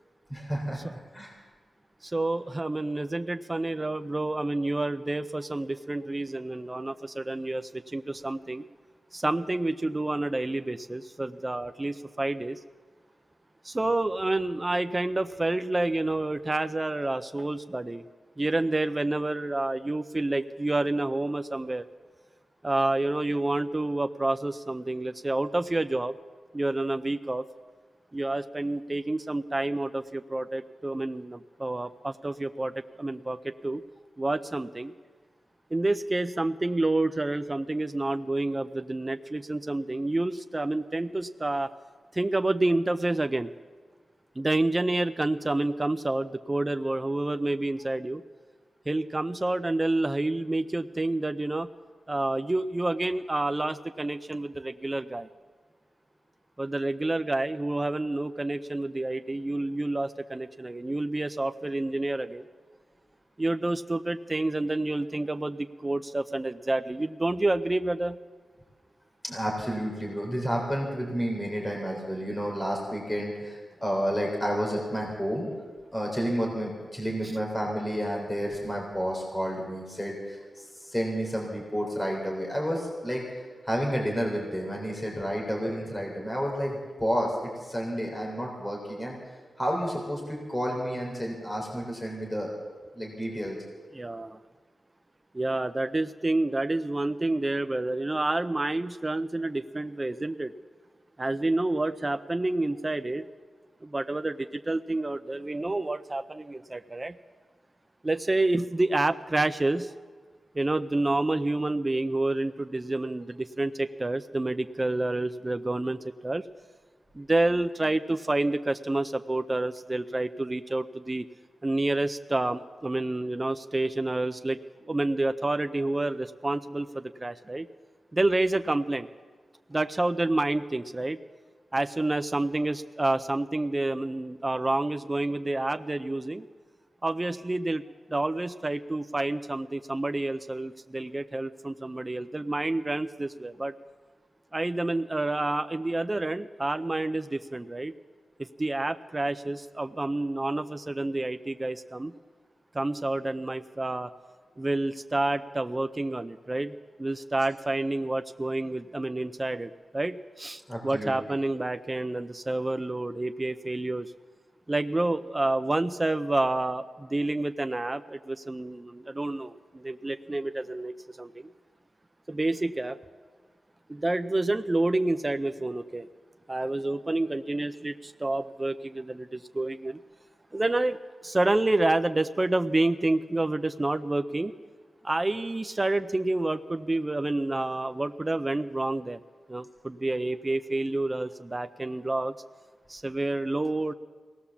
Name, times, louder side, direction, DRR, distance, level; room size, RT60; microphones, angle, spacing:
voice 1, 0.3-0.8 1.1-1.3 69.2-75.5 75.9-92.5 92.9-93.6 160.7-161.1, equal, 10° left, -1 dB, 3.6 m, -31 dB
voice 2, 2.0-8.6 9.1-12.6 13.6-18.0 18.4-21.8 22.6-26.1 26.5-27.5 28.1-33.8 34.2-34.9 35.7-41.7 42.1-43.5 44.4-48.2 48.9-51.7 52.1-55.3 56.6-62.4 63.4-68.2 93.9-94.4 95.3-100.5 101.2-103.3 103.8-107.2 108.0-109.9 110.5-116.4 117.1-121.3 121.6-124.6 124.9-127.7 128.1-129.1 129.7-131.2 131.7-136.5 137.0-137.8 138.1-143.7 144.5-147.9 148.4-152.1 152.7-154.1 154.6-156.7 157.0-164.1 164.7-171.5 172.3-173.0 173.9-176.1 176.5-180.0 180.5-184.5 185.0-189.2 189.5-192.3 192.9-193.9, right 2 dB, 20° right, 9 dB, 0.5 m, -29 dB
23.5 x 17.5 x 7.2 m, 1.5 s
wide cardioid pair, 165°, 0 cm